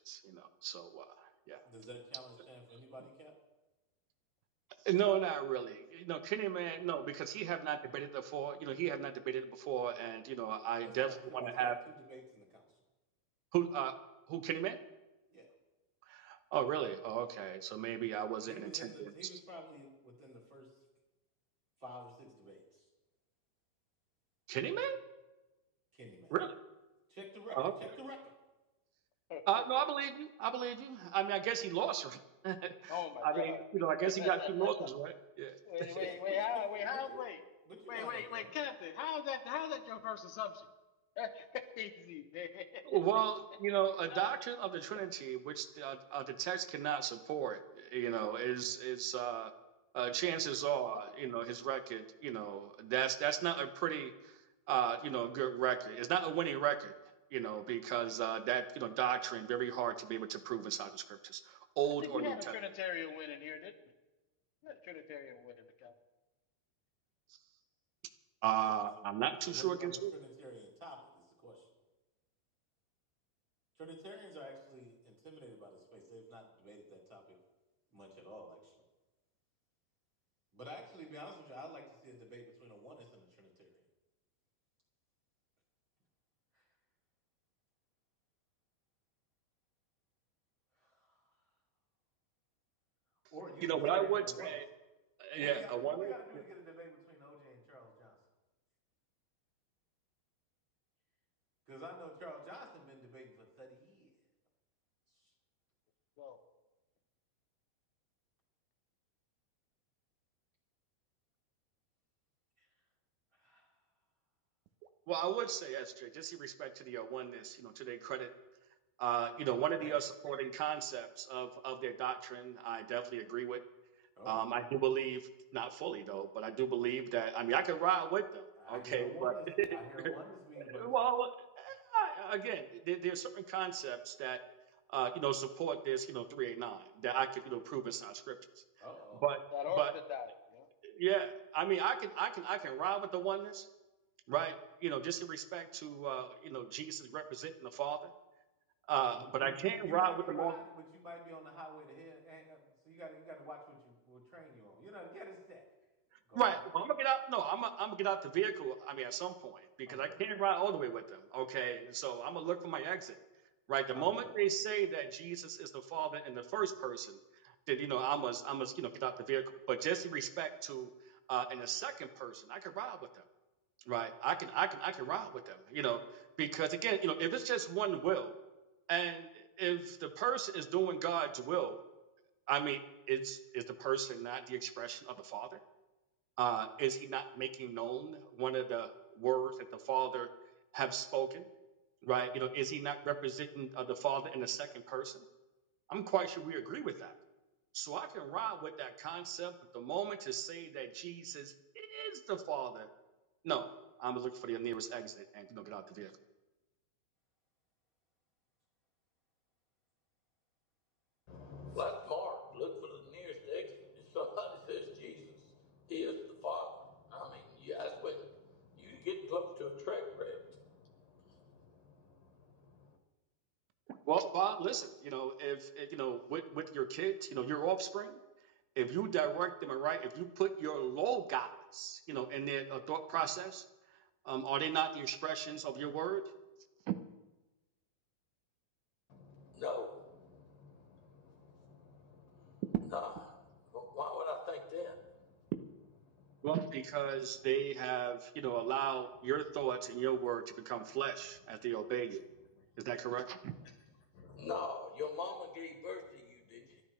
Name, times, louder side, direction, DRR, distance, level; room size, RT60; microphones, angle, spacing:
voice 1, 0.1-1.6 4.8-11.8 13.5-14.0 14.3-14.8 16.1-19.1 24.5-25.0 26.3-26.5 27.5-27.7 29.5-35.6 36.0-36.1 42.9-49.5 49.9-54.3 54.7-56.9 57.3-62.6 68.4-70.1 93.6-94.7 95.2-96.1 115.1-118.3 119.0-123.6 124.3-125.2 125.5-129.7 130.0-130.1 130.7-131.3 131.6-134.4 134.9-138.4 139.2-139.4 139.8-139.9 140.8-143.7 144.3-148.1 148.9-150.5 156.4-163.2 163.7-167.2 167.4-170.9 171.3-173.2 173.9-176.0 176.4-178.3 178.9-181.8 182.5-182.8 183.1-185.6 186.4-190.3 190.7-191.4 192.0-195.2 195.9-197.1 197.7-202.9 203.4-203.7 204.0-206.1 223.9-228.2 228.8-233.6 234.3-236.2 236.9-237.0 246.4-252.2 252.8-253.5, right 11 dB, 85° right, 10 dB, 3.2 m, -36 dB
voice 2, 1.6-3.4 10.8-12.8 15.3-15.5 18.4-20.8 21.8-22.9 25.9-26.3 27.1-28.3 36.0-37.2 37.7-38.5 68.5-68.9 69.4-71.7 73.8-77.4 77.9-78.7 80.5-83.7 86.5-86.6 90.8-91.4 93.3-94.6 95.3-98.2 101.7-104.1 105.1-105.3 112.6-112.7 113.3-113.7 119.7-120.1 124.2-124.4 128.6-130.9 138.8-139.2 149.1-155.6 156.3-156.6 159.9-160.2 163.9-164.3, right 1 dB, 30° right, -1 dB, 2.8 m, -51 dB
voice 3, 29.3-29.9 32.9-33.6 34.0-34.9 35.7-37.4 37.9-40.7 41.2-42.8 44.1-44.4 62.0-63.7 64.6-65.9 106.2-106.4 139.5-139.8 140.1-140.7, left 9 dB, 85° left, 6 dB, 3.3 m, -40 dB
voice 4, 211.3-215.5 215.9-216.2 216.4-216.7 217.1-221.9 222.3-222.4 222.7-222.9 239.1-242.6 242.9-243.4 243.7-244.9 253.7-253.8 254.1-256.8, left 4 dB, 65° left, 3 dB, 2.6 m, -43 dB
28.5 x 12.0 x 3.2 m, 1.1 s
omnidirectional pair, 5.3 m